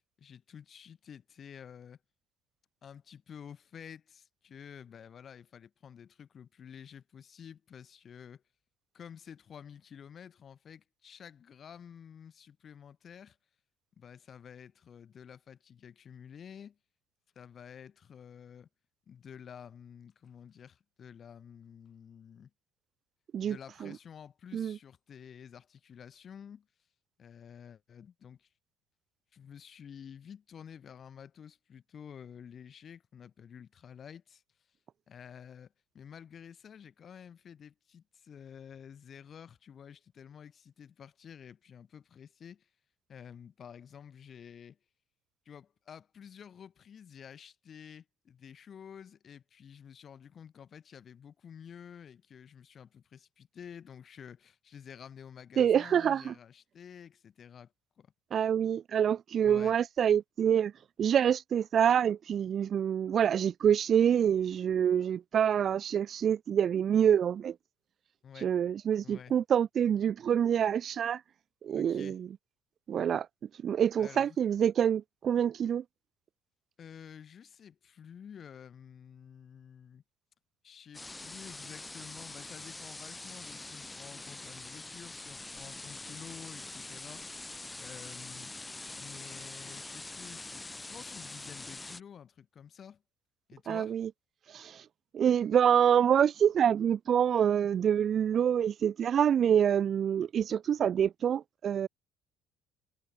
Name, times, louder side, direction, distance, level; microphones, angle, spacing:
voice 1, 0.2-2.0 2.8-8.4 8.9-13.4 14.0-16.8 17.4-18.7 19.1-22.5 23.4-26.7 27.2-28.5 29.3-34.4 35.1-42.7 43.1-44.8 45.5-57.7 58.0-58.1 59.4-59.8 68.2-68.5 69.0-69.3 71.7-72.2 74.0-74.4 76.8-80.0 80.6-87.4 87.7-88.7 88.9-93.0 93.5-94.0, left 8 dB, 40° left, 7.7 m, -50 dB
voice 2, 23.3-23.9 24.5-24.8 55.6-56.3 58.3-60.7 61.0-67.5 68.4-71.2 71.6-72.3 72.9-73.3 73.6-75.8 93.7-94.1 94.5-94.8 95.1-101.9, right 8 dB, 40° right, 0.4 m, -26 dB
sound 1, 80.9-92.0, left 2 dB, 10° left, 3.2 m, -44 dB
cardioid pair, 125°, 0 cm